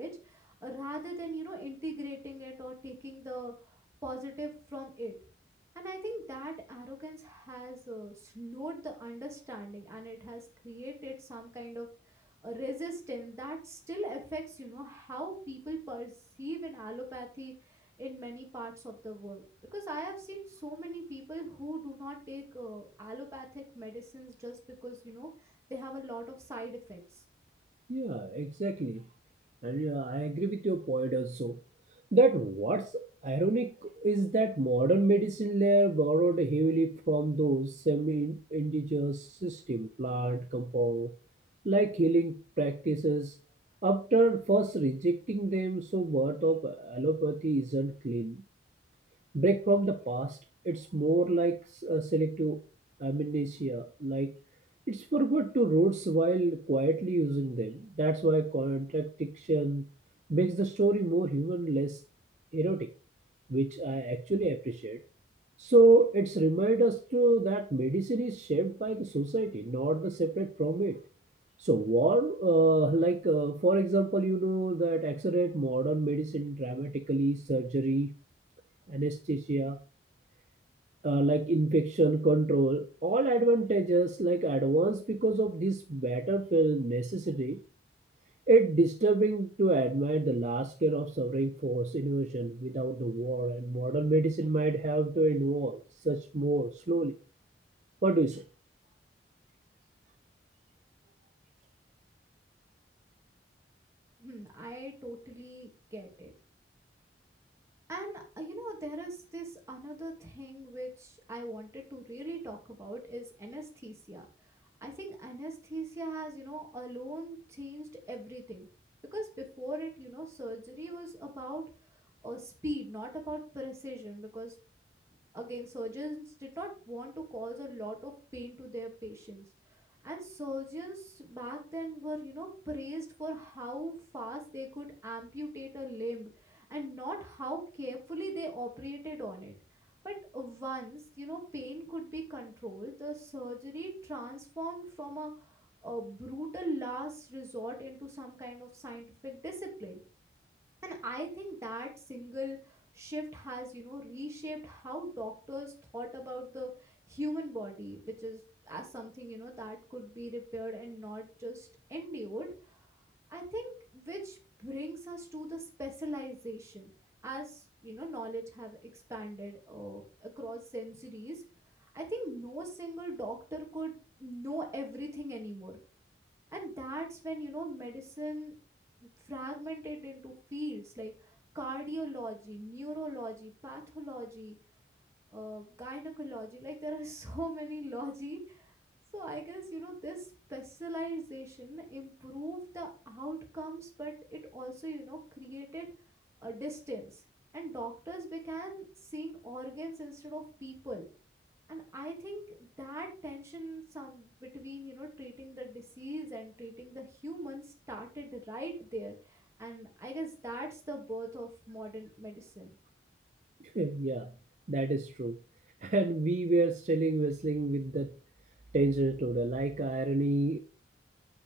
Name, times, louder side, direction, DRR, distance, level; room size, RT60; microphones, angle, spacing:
voice 1, 0.0-3.7 4.0-5.2 5.7-11.9 12.4-16.1 16.4-19.4 19.7-25.3 25.7-27.0 104.2-106.3 107.9-114.3 114.8-118.7 119.1-121.6 122.2-124.5 125.3-129.4 130.0-139.5 140.0-145.5 145.8-150.0 150.8-158.4 158.7-162.5 163.3-166.9 167.2-171.4 171.9-175.8 176.5-178.5 179.0-184.5 185.3-188.7 189.1-195.9 196.4-197.2 197.5-198.8 199.1-201.1 201.7-212.7, right 1 dB, 15° right, 1 dB, 2.7 m, -41 dB
voice 2, 27.9-29.0 29.6-31.6 32.1-41.1 41.6-43.4 43.8-48.4 49.3-50.4 50.6-52.6 53.0-54.3 54.9-59.9 60.3-62.0 62.5-62.9 63.5-65.0 65.6-71.0 71.6-78.1 78.9-79.8 81.0-87.6 88.5-97.2 98.0-98.4 213.7-214.3 214.7-215.4 215.8-218.1 218.7-220.6, right 2 dB, 40° right, 8 dB, 0.6 m, -28 dB
9.7 x 8.4 x 3.6 m, 0.35 s
head